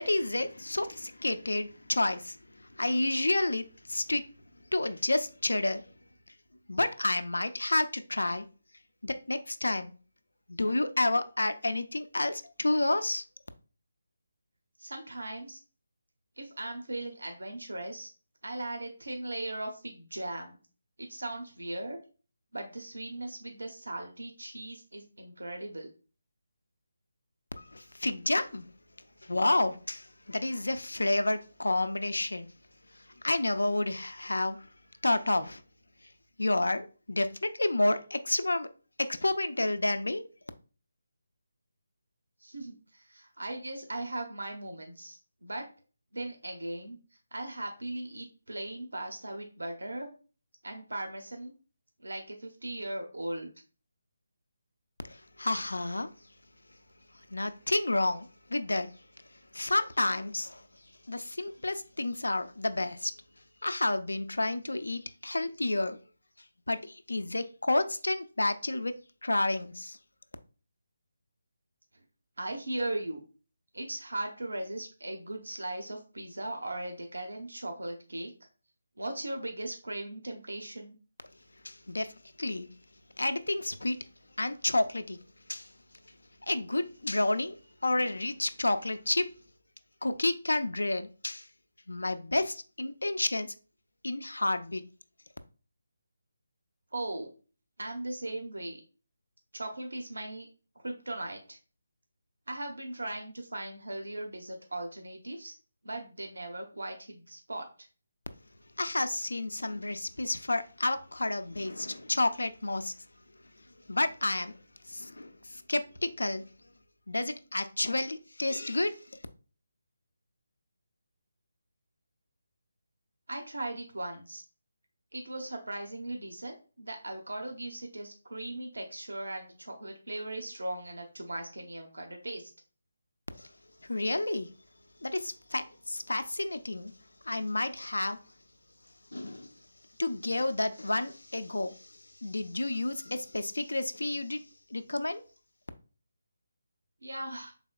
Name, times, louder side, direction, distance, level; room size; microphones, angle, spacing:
voice 1, 0.0-4.2 4.7-5.9 6.7-8.5 9.0-9.9 10.5-13.2 27.6-28.7 29.2-32.5 32.9-34.7 35.0-35.6 36.0-36.1 36.4-38.7 39.0-40.2 55.0-56.3 57.1-63.1 63.6-66.0 66.7-68.9 69.2-70.0 81.6-82.8 83.2-84.0 84.4-85.2 85.5-85.7 86.1-86.2 86.4-87.6 87.8-89.3 90.0-91.5 91.9-93.5 94.0-94.8 108.8-113.0 113.5-114.6 114.8-116.5 117.1-119.0 133.3-133.5 133.8-134.5 135.0-137.0 137.2-138.2 139.1-139.6 140.0-145.2, left 2 dB, 85° left, 0.5 m, -30 dB
voice 2, 14.8-15.6 16.4-18.1 18.4-20.6 21.0-22.0 22.5-25.9 42.4-45.7 46.1-47.0 47.3-50.1 50.6-51.5 52.0-53.5 72.4-73.2 73.7-78.3 79.0-81.0 96.9-97.3 97.8-98.8 99.5-100.5 100.8-101.6 102.5-105.5 105.8-107.7 123.3-124.4 125.1-132.5 147.0-147.5, right 1 dB, 85° right, 0.9 m, -38 dB
5.6 x 4.1 x 2.3 m
figure-of-eight pair, 155°, 0 cm